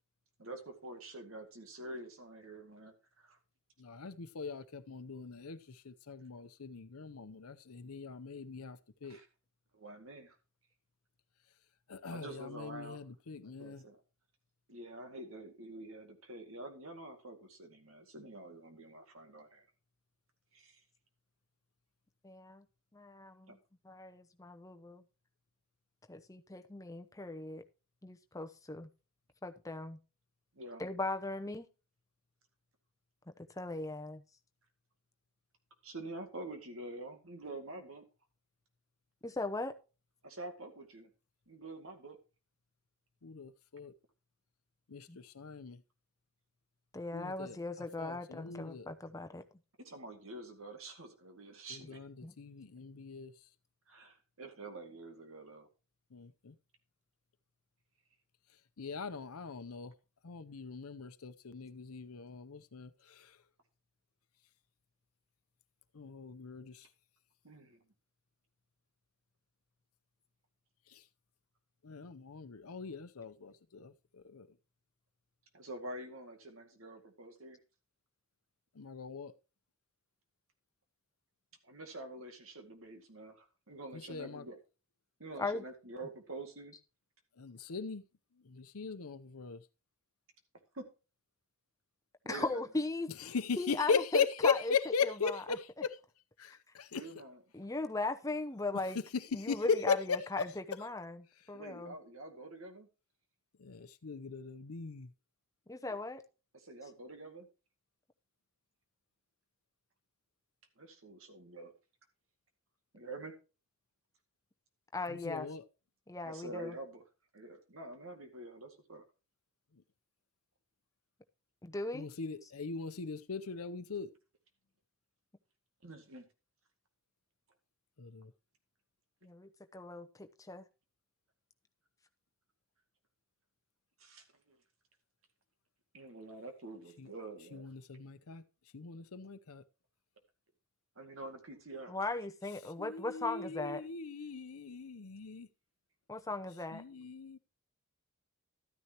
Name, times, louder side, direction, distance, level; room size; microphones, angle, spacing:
voice 1, 0.4-3.4 9.0-9.3 9.7-10.4 12.1-13.0 13.4-14.0 14.7-19.6 20.5-20.8 23.5-23.6 30.6-30.8 35.8-38.0 40.2-41.1 41.5-42.2 49.8-52.0 53.9-55.7 67.4-67.8 75.5-77.6 81.6-84.6 85.2-86.8 90.7-90.9 92.2-92.7 96.9-97.4 101.5-102.9 105.9-106.0 106.5-107.5 110.8-111.7 112.9-113.3 116.2-117.0 117.3-119.0 125.8-126.3 134.0-134.6 135.9-137.7 141.0-142.0, right 2 dB, 70° right, 2.1 m, -47 dB
voice 2, 3.8-9.2 11.9-13.8 43.2-43.9 44.9-45.8 47.1-47.6 48.0-48.9 51.7-53.3 56.1-56.5 58.8-59.9 60.2-63.4 65.9-66.9 70.9-71.0 71.8-73.9 74.2-74.5 78.8-79.3 83.9-84.5 87.4-88.0 88.4-89.6 93.2-96.0 96.4-97.0 99.1-100.2 101.8-101.9 103.6-105.1 115.1-115.6 121.9-124.1 128.0-128.3 137.0-137.1 137.5-138.4 138.7-139.6 142.8-145.5 146.7-147.4, left 5 dB, 90° left, 0.7 m, -38 dB
voice 3, 22.2-22.6 22.9-23.6 23.8-25.0 26.1-27.6 28.0-28.9 29.4-30.0 30.8-31.7 33.6-34.2 39.2-39.7 45.1-45.2 46.9-49.4 52.2-52.3 85.4-85.6 92.3-94.7 95.0-95.6 97.5-99.0 99.3-101.2 101.5-101.9 105.7-106.2 114.9-115.5 116.1-116.7 121.6-122.1 129.2-130.6 141.9-143.8 146.1-146.8, left 2 dB, 15° left, 0.7 m, -38 dB
13.0 x 9.7 x 3.0 m
head